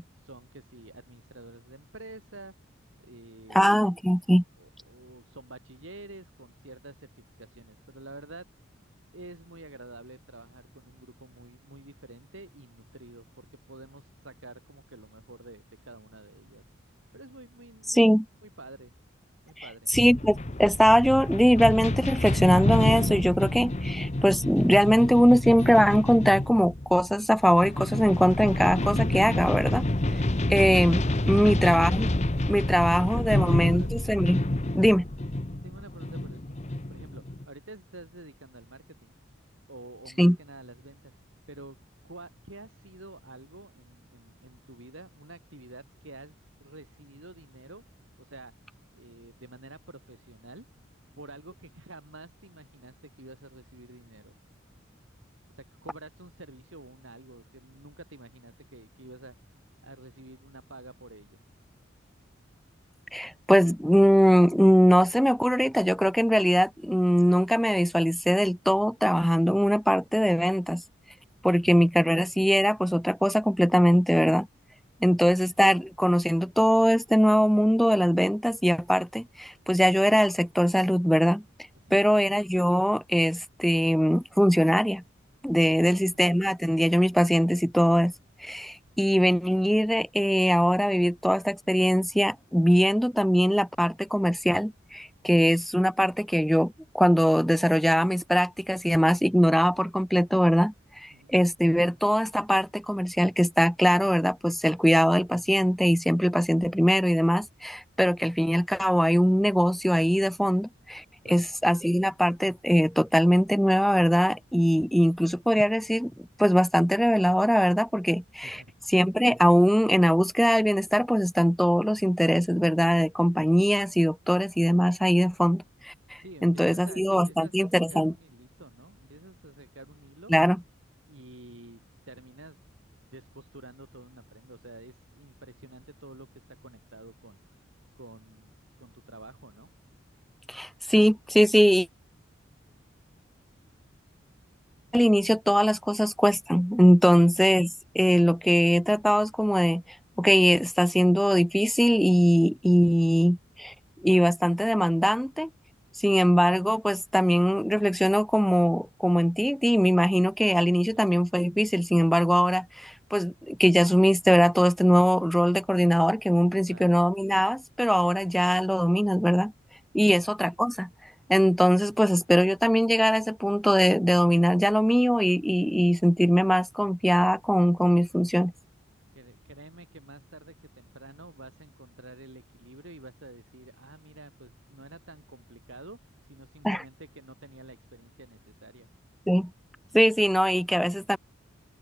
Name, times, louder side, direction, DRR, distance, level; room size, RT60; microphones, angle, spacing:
voice 1, 0.0-2.5 3.0-3.9 4.6-8.5 9.1-16.6 17.1-18.1 18.4-18.9 19.4-19.9 31.4-31.9 32.9-34.1 35.6-36.6 36.9-39.1 39.7-41.1 41.5-41.8 42.0-47.8 48.2-48.5 48.9-50.6 51.2-54.3 55.6-59.3 59.8-61.4 71.6-71.8 75.1-75.2 81.8-82.0 85.8-86.2 101.1-101.4 111.2-111.5 118.4-118.7 126.2-130.3 131.1-132.6 133.1-137.4 138.0-138.5 138.8-139.7 147.1-147.4 160.9-161.0 166.7-167.0 170.0-170.2 179.1-188.9, right 2 dB, 90° right, 6.0 m, -48 dB
voice 2, 3.5-4.4 17.9-18.2 19.9-29.9 30.5-32.1 32.5-34.4 34.7-35.1 40.2-40.4 63.1-70.8 71.4-74.5 75.0-81.4 81.9-85.0 85.4-88.1 88.4-116.1 116.4-118.6 118.9-125.9 126.4-128.1 130.3-130.6 140.5-141.9 144.9-147.7 147.9-149.8 150.2-153.7 154.0-155.5 156.0-169.5 169.9-170.9 171.3-178.5 186.6-186.8 189.3-189.5 189.9-191.2, equal, ahead, 1.6 m, -22 dB
sound 1, 19.9-37.4, left 1 dB, 35° left, 1.2 m, -28 dB
open air
head